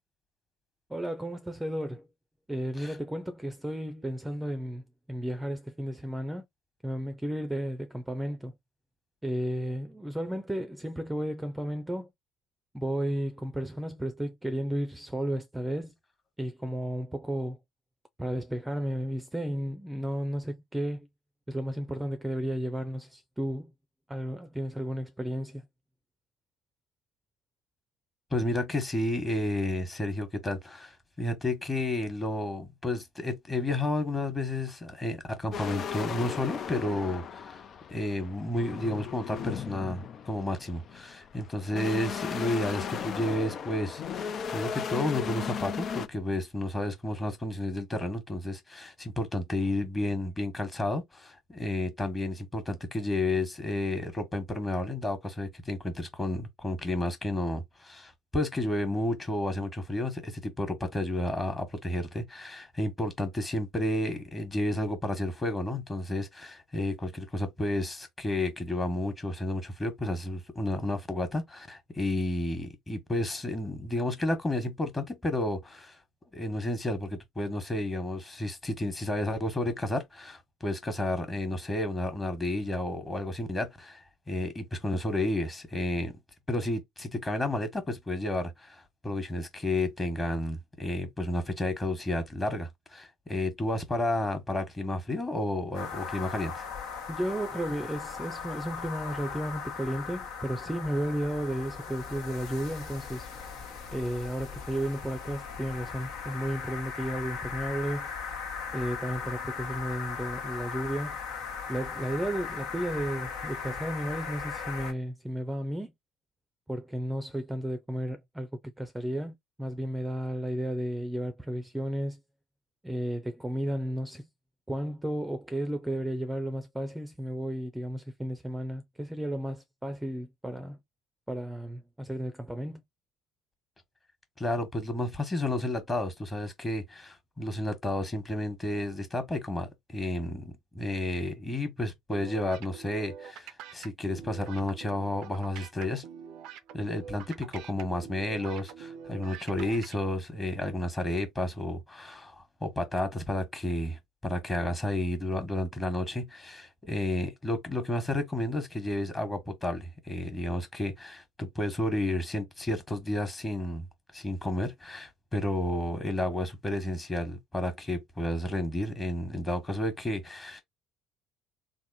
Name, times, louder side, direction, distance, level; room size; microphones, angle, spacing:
voice 1, 0.9-2.1 2.5-6.5 6.8-8.5 9.2-12.1 12.7-16.0 16.4-17.6 18.2-21.1 21.5-23.7 24.1-25.7 97.1-103.3 103.9-108.1 108.7-111.2 111.7-115.9 116.7-122.2 122.8-124.3 124.7-130.8 131.3-132.8, equal, 10° right, 0.6 m, -33 dB
voice 2, 28.3-37.6 37.9-75.9 76.3-84.0 84.3-86.1 86.5-96.6 134.4-146.0 146.7-163.9 164.1-170.6, left 1 dB, 25° left, 1.4 m, -31 dB
sound 1, 35.5-46.1, left 7 dB, 50° left, 0.4 m, -36 dB
sound 2, 95.7-114.9, left 6 dB, 65° left, 1.1 m, -38 dB
sound 3, 142.1-150.0, right 8 dB, 65° right, 0.5 m, -45 dB
3.5 x 2.1 x 4.1 m
hypercardioid pair, 55°, 0 cm